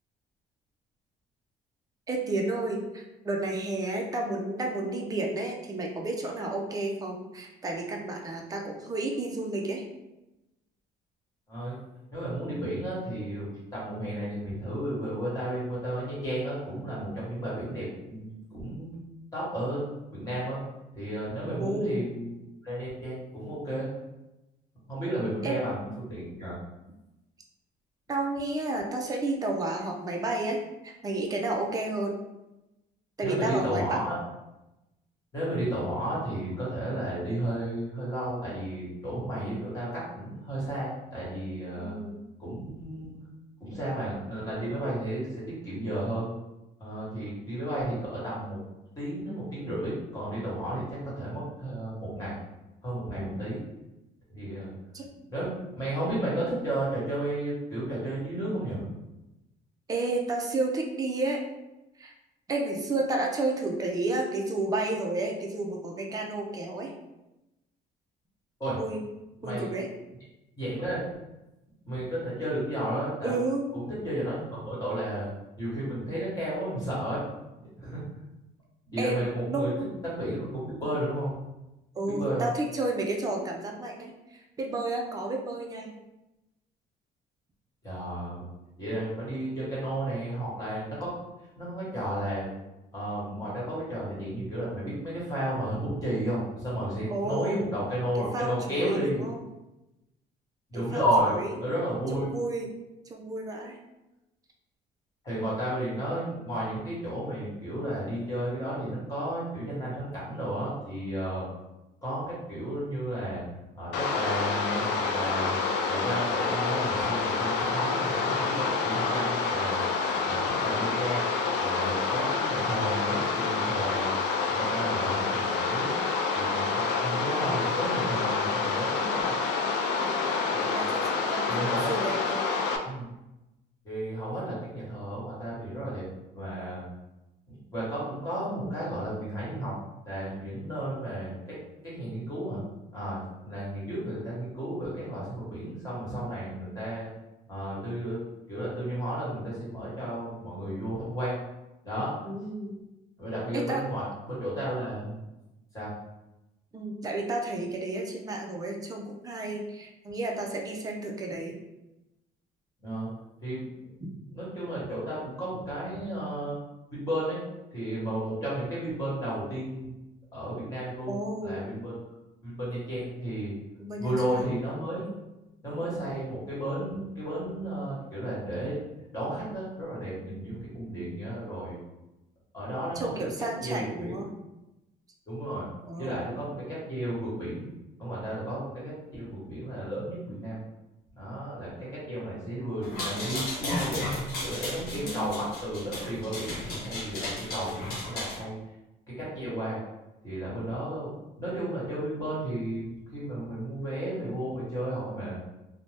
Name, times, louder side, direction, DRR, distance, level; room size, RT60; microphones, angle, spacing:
voice 1, 2.1-9.8 21.6-22.0 25.4-25.7 28.1-32.1 33.2-34.0 41.8-42.2 53.2-53.4 54.9-55.1 59.9-61.4 62.0-62.1 62.5-66.9 68.8-69.0 69.4-69.9 73.2-73.7 79.0-79.9 82.0-85.9 97.1-97.6 98.3-99.4 100.7-101.5 102.1-102.7 103.1-103.8 129.8-130.1 130.6-131.6 131.9-132.4 152.2-152.8 153.5-153.8 156.7-161.6 171.1-171.7 173.8-174.5 183.0-184.3 185.9-186.3 194.9-195.4, right 2 dB, 20° right, 1 dB, 0.4 m, -32 dB
voice 2, 12.1-18.9 19.3-20.6 21.0-23.9 24.9-26.5 33.2-34.1 35.3-42.0 42.4-43.1 43.6-46.4 46.8-48.6 49.0-52.3 52.8-53.6 54.3-54.7 55.3-55.5 55.8-58.8 68.6-68.8 69.4-69.7 70.6-71.0 71.8-73.4 73.7-75.3 75.6-77.2 77.8-78.0 78.9-79.7 80.0-81.3 82.1-82.5 87.8-88.4 88.8-91.1 91.6-92.4 92.9-99.2 100.7-102.3 105.2-111.4 112.0-113.4 113.7-115.5 115.9-119.8 120.3-121.2 121.6-124.1 124.5-125.9 126.3-129.4 130.5-130.9 131.5-131.9 132.8-133.0 133.8-136.0 136.3-136.8 137.5-139.7 140.0-141.6 141.8-142.6 142.9-147.1 147.5-148.2 148.5-151.4 151.8-152.1 153.2-155.2 155.7-155.9 162.8-163.1 163.4-163.7 164.3-166.6 166.9-167.4 167.7-169.9 170.3-171.9 172.4-173.5 174.0-175.0 175.6-178.7 179.1-181.8 182.5-183.2 183.6-184.2 185.3-185.6 186.0-187.7 188.0-190.6 191.2-198.6 199.2-199.8 200.2-201.1 201.4-205.3, right 1 dB, 20° left, -8 dB, 1.3 m, -33 dB
sound 1, 113.9-132.8, left 4 dB, 90° left, 0.4 m, -28 dB
sound 2, 192.8-198.4, left 1 dB, 65° left, 1.0 m, -34 dB
2.6 x 2.1 x 3.3 m, 0.96 s
cardioid pair, 155°, 18 cm